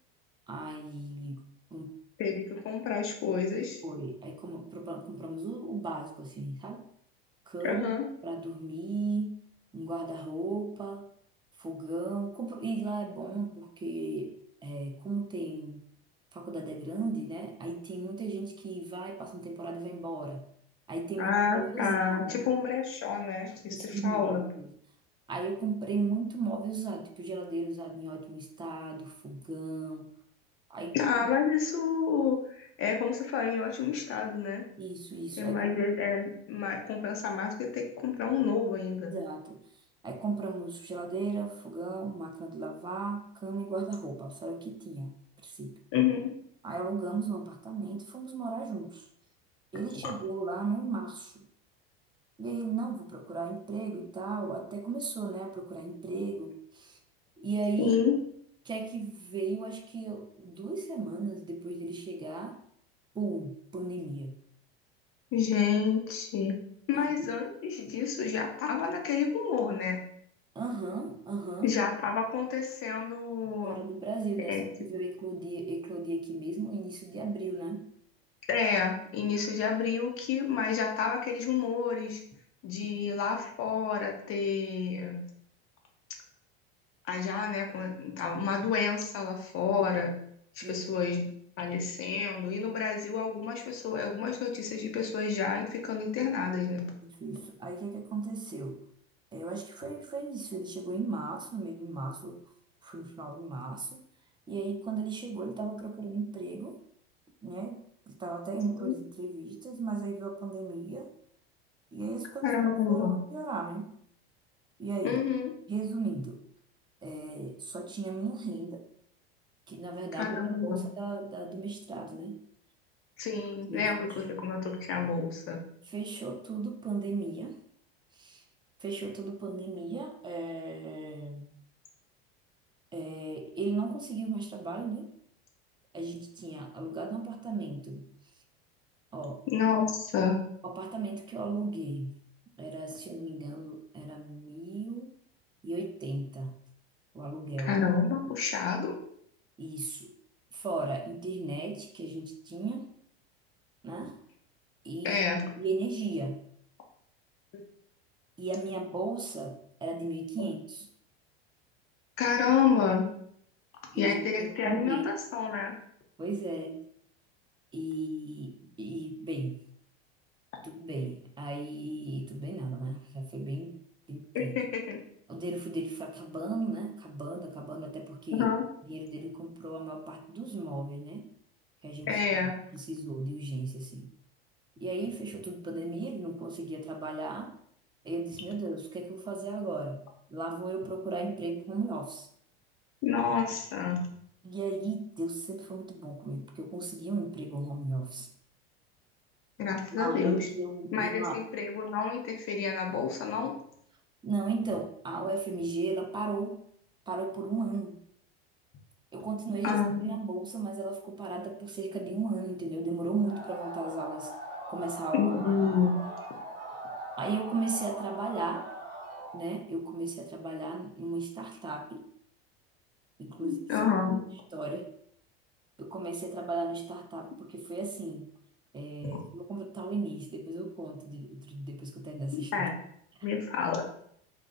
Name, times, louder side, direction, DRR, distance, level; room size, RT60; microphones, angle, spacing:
voice 1, 0.5-1.4 1.7-2.0 3.8-6.8 7.5-7.9 8.2-9.4 9.7-11.1 11.6-14.3 14.6-15.8 16.3-20.5 20.9-22.4 23.7-24.7 25.3-30.1 30.7-31.3 34.8-35.7 39.1-39.6 40.0-45.1 45.4-45.8 46.6-49.1 49.7-51.4 52.4-57.0 57.4-58.0 58.6-62.6 63.1-64.4 66.9-67.3 70.6-71.7 73.6-77.9 90.6-90.8 97.0-98.8 99.3-102.4 102.8-104.0 104.5-106.8 107.4-111.1 111.9-112.5 112.9-113.9 114.8-115.2 115.7-116.4 117.0-118.8 119.7-122.4 123.3-123.4 123.7-124.3 125.8-127.6 128.2-128.4 128.8-131.5 132.9-135.1 135.9-138.1 139.1-139.4 140.6-142.2 142.6-145.2 145.6-146.6 147.1-147.8 149.6-150.1 150.5-152.9 153.8-154.1 154.8-156.4 158.4-160.9 163.9-165.1 166.2-166.8 167.7-169.6 170.6-173.8 174.1-174.6 175.3-178.5 178.9-181.3 181.8-182.1 182.4-184.1 184.8-187.5 188.0-190.0 190.3-192.3 194.4-198.3 199.9-201.4 204.2-206.6 207.1-208.0 209.1-214.3 214.7-215.5 217.2-218.7 219.3-222.1 223.2-223.6 224.1-224.2 224.5-224.9 225.8-228.2 228.7-232.7 233.2-233.3, right 3 dB, 15° right, 4 dB, 0.5 m, -36 dB
voice 2, 2.2-3.8 7.6-8.0 21.2-24.4 30.9-34.6 35.4-39.1 45.9-46.3 50.0-50.1 57.8-58.1 65.3-66.6 66.9-70.0 71.6-73.8 74.5-74.6 78.5-82.2 82.6-85.2 87.1-90.1 90.6-91.2 91.6-96.9 108.8-108.9 112.4-113.1 115.0-115.5 120.2-120.8 123.2-125.6 139.5-140.4 147.6-149.0 155.0-155.4 160.4-160.5 162.2-163.1 163.9-165.7 174.3-175.0 178.3-178.6 182.0-182.5 193.0-194.1 199.6-200.4 200.9-203.5 209.6-210.1 215.1-216.0 223.4-224.2 229.0-229.2 232.3-232.7 233.2-233.8, left 6 dB, 45° left, 2 dB, 0.8 m, -29 dB
sound 1, 213.2-219.4, right 2 dB, 30° right, 0.9 m, -41 dB
2.5 x 2.3 x 3.9 m, 0.67 s
hypercardioid pair, 90°, 31 cm